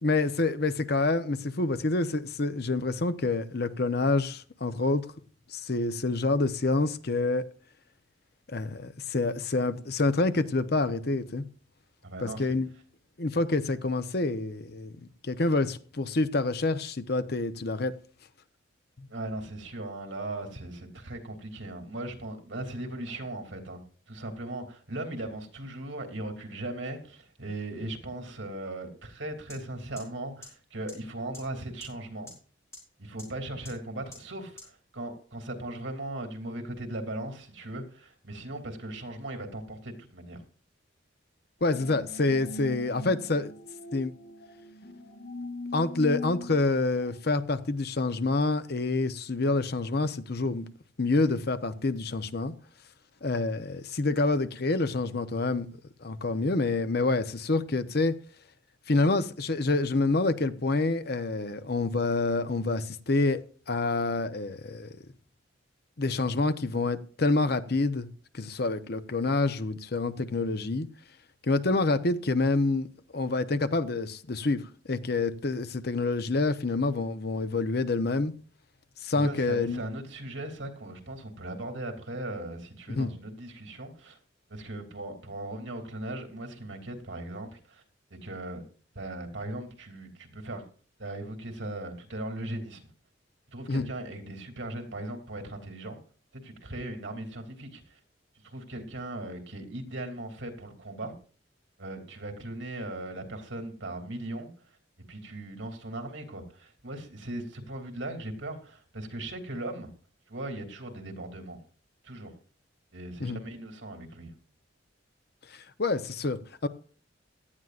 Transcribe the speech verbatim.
Mais c'est mais c'est quand même, mais c'est fou parce que tu sais, c'est- c'est- j'ai l'impression que le clonage, entre autres, c'est c'est le genre de science que euh, c'est c'est un, c'est un train que tu ne peux pas arrêter, tu sais. Ah ben Parce non. qu'une une fois que ça a commencé, quelqu'un va poursuivre ta recherche si toi t'es- tu l'arrêtes. Ah non, c'est sûr, hein, là, c'est c'est très compliqué, hein. Moi, je pense, bah, c'est l'évolution, en fait, hein. Tout simplement. L'homme, il avance toujours, il recule jamais. Et, et je pense euh, très, très sincèrement qu'il faut embrasser le changement. Il faut pas chercher à le combattre, sauf quand, quand ça penche vraiment euh, du mauvais côté de la balance, si tu veux. Mais sinon, parce que le changement, il va t'emporter de toute manière. Ouais, c'est ça. C'est, c'est, en fait, ça- c'est entre, le, entre euh, faire partie du changement et subir le changement, c'est toujours mieux de faire partie du changement. Euh, si tu es capable de créer le changement toi-même, encore mieux. Mais, mais ouais, c'est sûr que, tu sais, finalement, je, je- je me demande à quel point euh, on va, on va assister à euh, des changements qui vont être tellement rapides, que ce soit avec le clonage ou différentes technologies, qui vont être tellement rapides que même on va être incapable de, de suivre et que t- ces technologies-là, finalement, vont, vont évoluer d'elles-mêmes sans Ça, c'est que... c'est un autre sujet, ça, qu'on- je pense qu'on peut l'aborder après, euh, si tu veux, dans une Mhm. autre discussion. Parce que pour, pour en revenir au clonage, moi, ce qui m'inquiète, par exemple, c'est que, t'as- par exemple, tu, tu peux faire, tu as évoqué ça tout à l'heure, l'eugénisme. Tu trouves quelqu'un Mhm. avec des super gènes, par exemple, pour être intelligent, tu sais, tu te crées une armée de scientifiques. Tu trouves quelqu'un euh, qui est idéalement fait pour le combat, euh, tu vas cloner euh, la personne par millions, et puis tu lances ton armée, quoi. Moi, c'est c'est ce point de vue-là que j'ai peur, parce que je sais que l'homme, tu vois, il y a toujours des débordements. Toujours. Et c'est Mhm. jamais innocent avec lui. Ouais, c'est sûr.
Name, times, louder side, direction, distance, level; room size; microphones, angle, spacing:
voice 1, 0.0-5.1 5.5-7.4 8.5-11.4 12.2-12.7 13.2-14.9 15.2-17.9 19.0-19.1 41.6-43.5 43.9-44.1 45.7-50.7 51.0-52.5 53.2-55.7 56.0-58.1 58.9-63.4 63.7-64.9 66.0-68.1 68.3-70.9 71.4-72.9 73.1-74.6 74.9-78.3 79.0-79.8 82.9-83.1 93.7-93.8 113.2-113.4 115.5-116.7, left 3 dB, 55° left, 0.9 m, -27 dB
voice 2, 12.0-12.6 19.1-32.3 33.0-40.4 79.1-84.2 84.5-87.8 88.1-88.6 88.9-90.6 91.0-92.8 93.5-96.0 96.3-98.0 98.4-101.2 101.8-104.5 105.1-109.9 110.3-111.6 112.0-112.3 112.9-114.3, right 1 dB, 70° right, 3.0 m, -38 dB
sound 1, 29.5-29.6 30.0-30.1 30.4-30.5 30.9-31.0 31.3-31.4 31.8-31.9 32.3-32.4 32.7-32.8 33.2-33.3 33.6-33.7 34.1-34.2 34.6-34.7, left 2 dB, 15° left, 4.9 m, -44 dB
sound 2, 41.6-47.1, left 1 dB, 85° left, 7.3 m, -40 dB
17.5 x 12.5 x 2.5 m
head